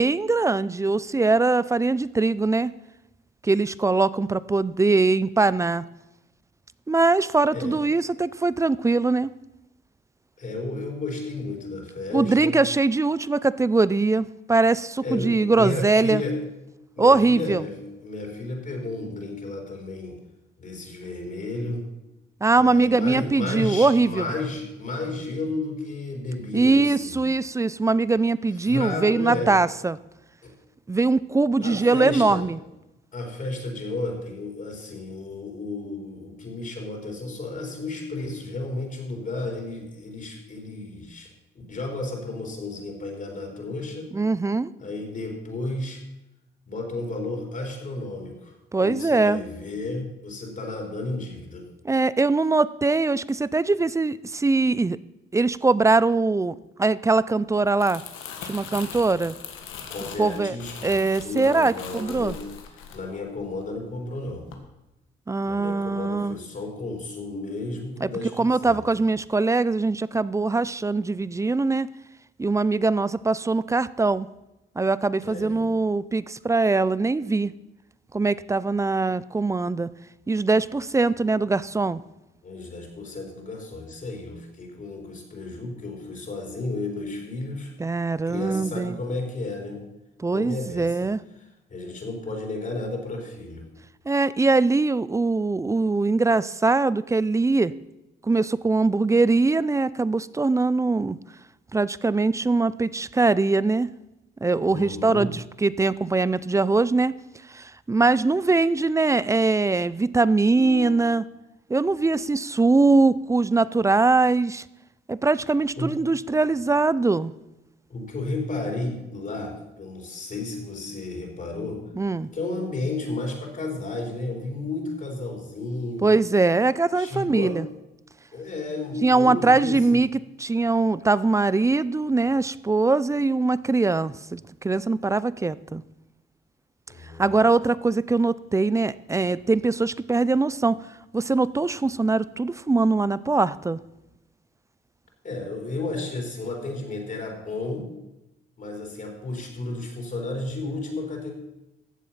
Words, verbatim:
bem grande, ou se era farinha de trigo, né? Que eles colocam para poder empanar. Mas, fora tudo isso, até que foi tranquilo, né? É, eu, eu gostei muito da O drink festa. achei de última categoria. Parece suco É, de minha groselha. filha, minha Horrível. filha, minha filha pegou um drink lá também, desses vermelhos, Ah, uma amiga minha mais, pediu. mais, Horrível. mais, mais gelo do que bebida, Isso, assim. isso, isso. Uma amiga minha pediu, veio Fraco, na é. taça. Veio um cubo de A gelo festa, enorme. a festa de ontem, assim, o, o, o que me chamou a atenção só assim, os preços. Realmente o lugar, ele- eles, eles jogam essa promoçãozinha para enganar a trouxa, Uhum. aí depois botam um valor astronômico. Quando Pois você vai é. ver, você está nadando em dívida. É, eu não notei, eu esqueci até de ver se, se eles cobraram o- aquela cantora lá. Tinha uma cantora? O Qualquer povo é, artista. é, será que Não, cobrou? na minha comoda não comprou, não. Na minha comoda Ah, foi só o consumo mesmo é da porque como eu estava com as excursão. minhas colegas, a gente acabou rachando, dividindo, né? E uma amiga nossa passou no cartão. Aí eu acabei fazendo o Pix para ela, nem vi como é que estava na comanda. E os dez por cento, né, do garçom? Uns dez por cento do garçom. Isso aí, eu fiquei com, com esse prejuízo, porque eu fui sozinho, eu e meus filhos. Criança Caramba, sabe hein? como é que é, né? Come é Pois beça. é. E a gente não pode negar nada para filho. É, e ali o, o, o engraçado que ali começou com uma hamburgueria, né? Acabou se tornando praticamente uma petiscaria, né? É, ou restaurante, Uhum. porque tem acompanhamento de arroz, né? Mas não vende, né? É, vitamina. Eu não vi assim sucos naturais. É praticamente tudo O, industrializado. o que eu reparei lá, eu não sei se você reparou, Hum, que é um ambiente mais para casais, né? Eu vi muito casalzinho, Pois é, é casa de família. tipo, é, Tinha um eu não atrás vi de mim que assim. tinha um, tava o marido, né, a esposa e uma criança. A criança não parava quieta. Agora, outra coisa que eu notei, né, é, tem pessoas que perdem a noção. Você notou os funcionários tudo fumando lá na porta? É, eu achei assim, o atendimento era bom, mas assim, a postura dos funcionários de última categoria.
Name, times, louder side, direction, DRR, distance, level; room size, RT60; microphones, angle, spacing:
voice 1, 0.0-2.7 3.4-5.8 6.9-9.3 12.1-16.2 17.0-17.6 22.4-24.3 26.5-30.0 30.9-32.6 44.1-44.7 48.7-49.4 51.8-55.0 55.3-58.0 58.5-59.3 60.2-60.6 60.8-62.3 65.3-66.4 68.0-68.1 68.4-71.9 72.4-74.3 74.8-77.5 78.1-79.9 80.3-82.0 87.8-89.0 90.2-91.2 94.1-97.7 98.2-101.2 101.7-103.9 104.4-107.2 107.5-111.2 111.7-114.6 115.1-117.3 121.9-122.3 126.0-127.6 129.0-130.1 130.4-135.8 137.2-140.8 141.1-143.8, right 3 dB, 15° right, 18 dB, 0.4 m, -22 dB
voice 2, 7.5-7.8 10.4-12.6 15.0-16.3 17.0-20.2 20.6-21.9 22.6-27.2 28.6-29.6 30.4-30.5 31.6-32.5 33.1-41.3 41.7-44.1 44.8-46.0 46.7-48.5 48.8-51.7 59.7-62.6 62.9-64.5 65.4-68.8 75.2-75.6 82.4-87.7 88.3-89.8 90.3-91.1 91.7-93.7 104.7-105.3 110.5-111.0 115.8-115.9 117.9-121.8 122.3-126.1 126.9-127.6 128.3-130.0 136.9-137.4 145.2-147.9 148.6-151.3, left 2 dB, 40° left, 1 dB, 3.7 m, -32 dB
Crumpling crinkling, 57.5-63.9 64.2-64.5, left 7 dB, 90° left, 1.6 m, -41 dB
14.5 x 7.3 x 5.7 m, 0.96 s
cardioid pair, 90°, 20 cm